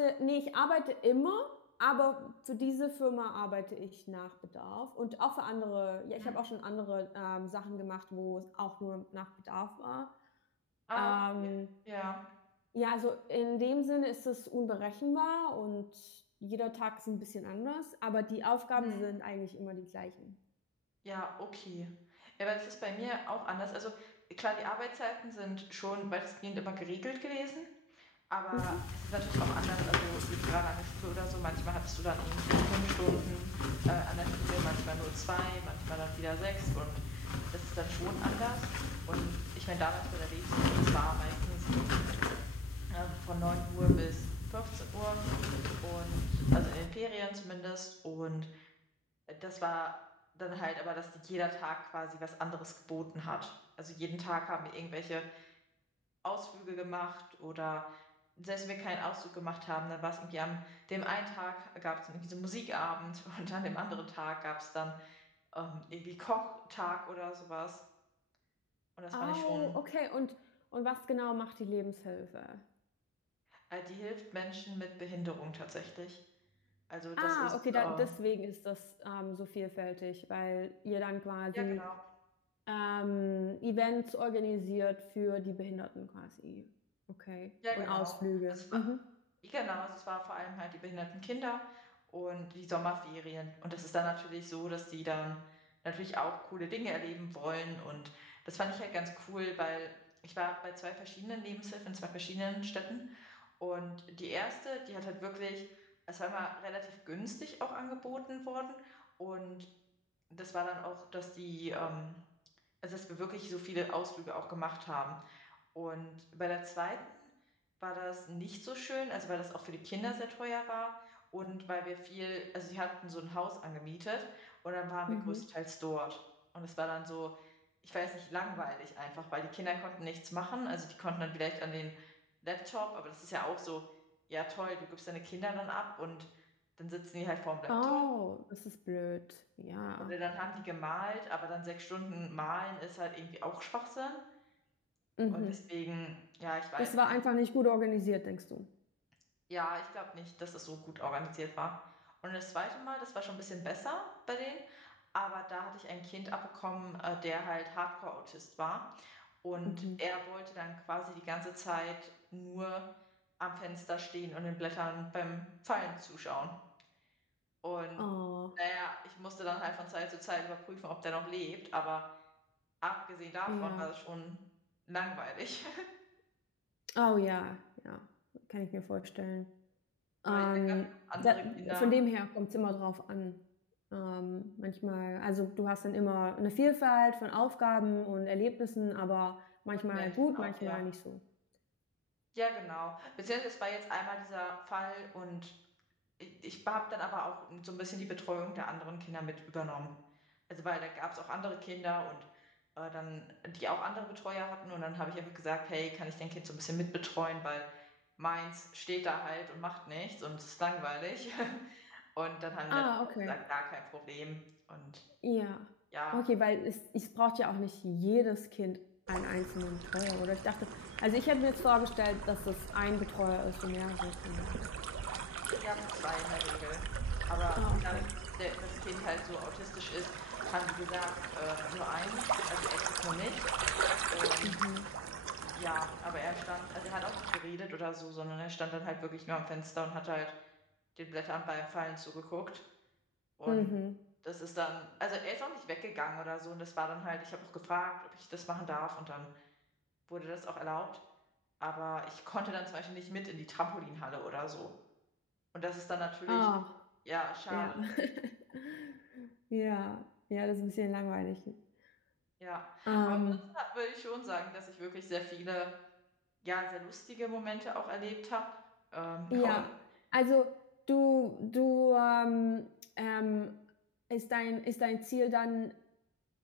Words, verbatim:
Äh, ne, ich arbeite immer, aber für diese Firma arbeite ich nach Bedarf und auch für andere ja, ich habe auch Mhm. schon andere, ähm, Sachen gemacht, wo es auch nur nach Bedarf war. Ah, okay. Ähm, Ja. ja, also in dem Sinne ist es unberechenbar und jeder Tag ist 'n bisschen anders, aber die Aufgaben Mhm. sind eigentlich immer die gleichen. Ja, okay. Ja, weil das ist bei mir auch anders. Also, klar, die Arbeitszeiten sind schon weitestgehend immer geregelt gewesen, aber Mhm. es ist natürlich auch anders, also jetzt grade an der Schule oder so, manchmal hattest du dann irgendwie fünf Stunden, äh, an der Schule, manchmal nur zwei, manchmal dann wieder sechs und das ist dann schon anders. Und ich meine, damals bei der Lebensmittel, das war meistens, ähm, von neun Uhr bis fünfzehn Uhr und also in den Ferien zumindest und äh, das war dann halt aber, dass jeder Tag quasi was anderes geboten hat. Also jeden Tag haben wir irgendwelche Ausflüge gemacht oder selbst wenn wir keinen Ausflug gemacht haben, dann war's irgendwie am dem einen Tag gab's dann irgendwie so Musikabend und an dem anderen Tag gab's dann, ähm, irgendwie Kochtag oder so was. Und das fand ich Oh, schon okay. Und und was genau macht die Lebenshilfe? Äh, die hilft Menschen mit Behinderung tatsächlich. Also das Ah, ist, okay, da äh deswegen ist das, ähm, so vielfältig, weil ihr dann Ja, quasi, genau. ähm, Events organisiert für die Behinderten quasi. Okay. Ja, Und genau. Also Ausflüge. es war Mhm. genau, also es war vor allem halt die behinderten Kinder und die Sommerferien. Und das ist dann natürlich so, dass die dann natürlich auch coole Dinge erleben wollen und das fand ich halt ganz cool, weil ich war bei zwei verschiedenen Lebenshilfen in zwei verschiedenen Städten und die erste, die hat halt wirklich es war immer relativ günstig auch angeboten worden und das war dann auch, dass die, ähm also dass wir wirklich so viele Ausflüge auch gemacht haben. Und bei der zweiten war das nicht so schön, also weil das auch für die Kinder sehr teuer war und weil wir viel also sie hatten so 'n Haus angemietet und dann waren wir Mhm. größtenteils dort. Und es war dann so, ich weiß nicht, langweilig einfach, weil die Kinder konnten nichts machen. Also die konnten dann vielleicht an den Laptop, aber das ist ja auch so, ja toll, du gibst deine Kinder dann ab und dann sitzen die halt vorm Laptop Oh, das ist blöd. oder Ja. dann haben die gemalt, aber dann sechs Stunden malen ist halt irgendwie auch Schwachsinn. Und Mhm. deswegen ja, ich Das weiß war nicht. einfach nicht gut organisiert, denkst du? Ja, ich glaube nicht, dass es so gut organisiert war. Und das zweite Mal, das war schon 'n bisschen besser bei denen, aber da hatte ich ein Kind abbekommen, äh, der halt Hardcore-Autist war und Mhm. er wollte dann quasi die ganze Zeit nur am Fenster stehen und den Blättern beim Fallen zuschauen. Und Oh. na ja, ich musste dann halt von Zeit zu Zeit überprüfen, ob der noch lebt, aber abgesehen davon war Ja. das schon langweilig. Oh ja, ja, kann ich mir vorstellen. Aber ich denke an Ähm, da andere von Kinder dem her kommt's immer drauf an. Ähm, manchmal also du hast dann immer 'ne Vielfalt von Aufgaben und Erlebnissen, aber Und manchmal Menschen gut, auch, ja. manchmal nicht so. Ja, genau. Beziehungsweise es war jetzt einmal dieser Fall und i ich habe dann aber auch so 'n bisschen die Betreuung der anderen Kinder mit übernommen. Also, weil da gab's auch andere Kinder und, äh, dann die auch andere Betreuer hatten und dann habe ich einfach gesagt: „Hey, kann ich dein Kind so 'n bisschen mitbetreuen, weil meins steht da halt und macht nichts und es ist langweilig.“ Und dann haben die natürlich Ah, auch gesagt: okay. „Ja, kein Problem.“ Und Ja. ja. Okay, weil es es braucht ja auch nicht jedes Kind einen einzelnen Betreuer, oder? Ich dachte also ich hätte mir jetzt vorgestellt, dass das ein Betreuer ist für mehrere Kinder. Wir haben zwei in der Regel. Aber Ah, dadurch, okay. dass der das Kind halt so autistisch ist, haben die gesagt, äh, nur eins, also Autismo nicht. Und Mhm. ja, aber er stand also er hat auch nicht geredet oder so, sondern er stand dann halt wirklich nur am Fenster und hat halt den Blättern beim Fallen zugeguckt. Und Mhm. das ist dann also er ist auch nicht weggegangen oder so und das war dann halt ich habe auch gefragt, ob ich das machen darf und dann wurde das auch erlaubt. Aber ich konnte dann zum Beispiel nicht mit in die Trampolinhalle oder so. Und das ist dann natürlich, Ah, ja, ja. schade. Ja, ja, das ist 'n bisschen langweilig. Ja, aber ansonsten Ähm ha würde ich schon sagen, dass ich wirklich sehr viele, ja, sehr lustige Momente auch erlebt habe. Ähm, und Ja, also du du, ähm ähm, ist dein ist dein Ziel dann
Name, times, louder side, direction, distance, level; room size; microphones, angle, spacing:
voice 1, 0.0-10.1 11.0-11.7 12.7-20.4 28.5-28.6 69.1-70.3 70.7-72.6 77.2-81.8 82.7-86.7 87.1-87.5 87.8-89.0 125.1-125.4 137.7-140.1 145.2-145.6 146.8-148.7 159.7-160.0 168.0-168.6 173.5-173.9 176.9-178.1 178.5-179.5 180.2-180.9 181.2-183.4 183.9-191.2 212.7-213.3 215.2-215.7 216.1-224.6 227.6-228.0 234.4-234.9 243.5-244.0 256.3-256.7 257.5-260.0 260.3-261.6 262.9-263.4 269.3-269.7 270.1-270.6 270.9-272.7 273.0-273.6 274.1-275.7, left 7 dB, 55° left, 0.3 m, -34 dB
voice 2, 10.9-11.5 11.9-12.2 18.8-19.0 21.0-27.7 27.9-38.7 39.1-41.7 42.9-45.4 45.8-48.7 49.3-49.9 50.4-55.5 56.2-58.0 58.4-65.2 65.5-67.8 69.0-69.8 73.7-76.2 76.9-78.1 81.5-82.0 87.6-88.2 88.5-88.6 89.4-95.4 95.8-99.9 100.2-105.6 106.1-109.7 110.3-112.2 112.8-117.1 117.8-126.2 126.5-127.5 127.8-132.1 132.4-133.8 134.3-136.2 136.8-138.0 140.0-144.2 145.3-145.4 145.7-146.1 146.4-146.9 149.5-151.7 152.0-162.8 163.4-166.5 167.6-168.0 168.6-172.0 172.8-174.4 174.9-175.8 180.3-180.8 181.1-181.9 189.7-190.8 192.4-195.5 196.2-199.9 200.5-202.2 202.8-207.9 208.2-212.8 213.2-214.4 214.7-215.0 215.9-216.2 225.6-226.8 227.3-228.1 228.4-233.4 234.1-234.6 235.6-240.3 241.0-242.5 243.4-243.7 244.2-249.3 250.1-250.9 251.6-254.7 255.5-256.4 257.1-257.8 262.4-263.2 263.5-265.7 266.4-268.4 268.9-269.7, equal, ahead, 1.3 m, -41 dB
sound 1, 28.6-46.9, left 3 dB, 85° left, 0.8 m, -35 dB
sound 2, 219.1-237.4, right 6 dB, 80° right, 0.5 m, -39 dB
12.0 x 4.8 x 8.0 m
head